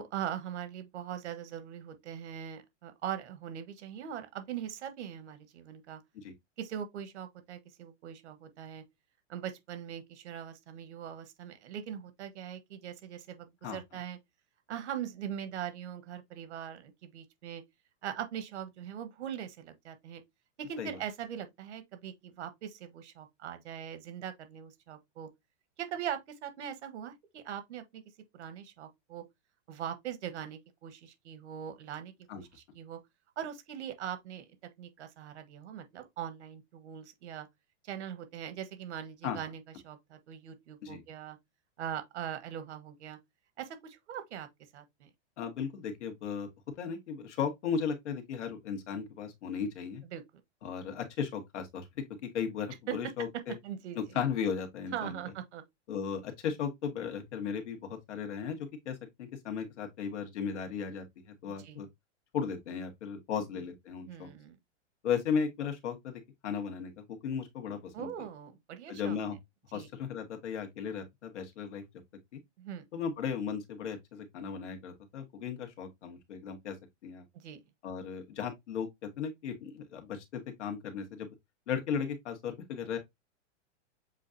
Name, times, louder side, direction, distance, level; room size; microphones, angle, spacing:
voice 1, 0.0-6.0 6.6-8.8 9.3-14.2 14.7-17.6 18.0-20.2 20.6-25.3 25.8-28.0 28.3-29.2 29.7-32.1 32.5-33.0 33.4-34.4 34.8-37.5 37.8-41.4 41.8-43.2 43.6-44.5 44.7-45.1 50.1-50.2 52.9-53.0 53.6-54.0 54.9-55.6 61.5-61.8 64.1-64.6 67.9-69.2 69.7-69.9 72.6-72.8 77.3-77.6, right 9 dB, 70° right, 1.3 m, -41 dB
voice 2, 45.4-46.5 46.8-50.0 50.6-53.5 53.9-55.2 55.9-61.9 62.3-64.3 65.0-68.1 68.9-69.4 69.7-71.8 72.3-72.4 72.9-76.7 77.0-77.2 77.8-81.3 81.7-83.0, left 7 dB, 75° left, 1.6 m, -36 dB
7.3 x 2.5 x 2.6 m
hypercardioid pair, 150°, 36 cm